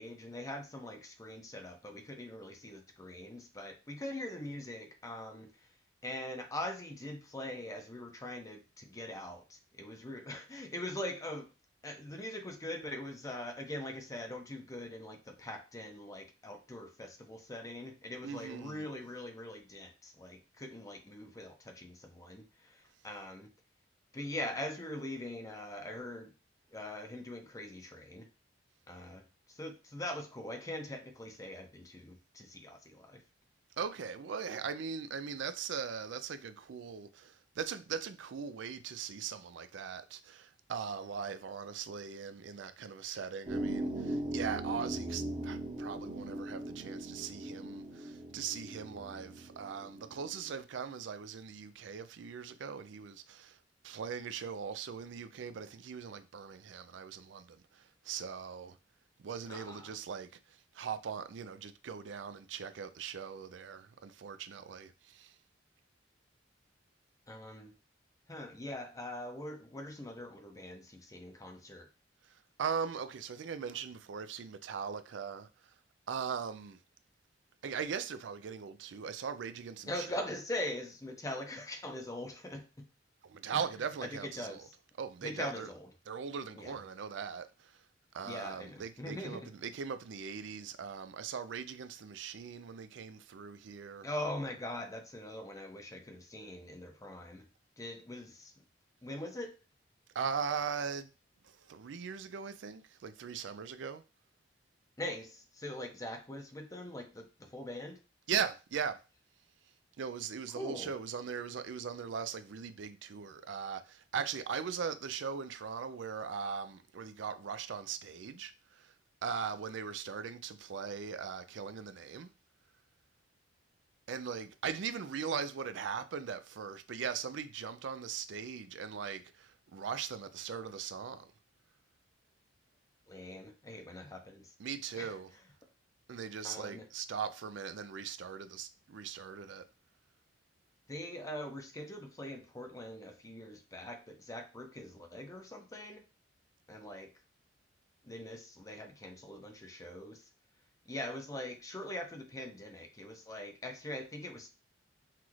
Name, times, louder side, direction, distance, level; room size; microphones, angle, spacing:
voice 1, 0.0-5.7 6.0-11.5 11.8-23.5 24.1-26.3 26.7-28.3 28.9-33.2 59.5-60.0 67.3-67.7 68.3-71.9 79.9-82.9 83.5-83.6 84.2-84.7 85.2-85.9 86.6-86.8 88.2-89.5 94.0-97.5 97.8-98.5 99.0-99.6 105.0-108.0 110.5-111.0 133.1-134.5 134.9-135.2 136.4-136.9 140.9-146.0 146.7-147.1 148.0-150.3 150.9-154.5, left 1 dB, 20° left, 0.6 m, -42 dB
voice 2, 18.2-18.9 33.8-53.6 53.8-58.8 59.2-65.4 72.2-75.7 76.1-76.8 77.6-80.1 83.2-84.7 85.0-85.7 86.1-87.8 88.1-94.1 100.1-101.1 101.4-104.0 108.3-109.0 110.0-118.9 119.2-122.3 124.1-131.3 134.6-135.3 136.1-139.6, right 6 dB, 85° right, 0.4 m, -40 dB
sound 1, 43.5-50.4, right 1 dB, 30° right, 0.9 m, -39 dB
5.8 x 2.4 x 3.1 m
head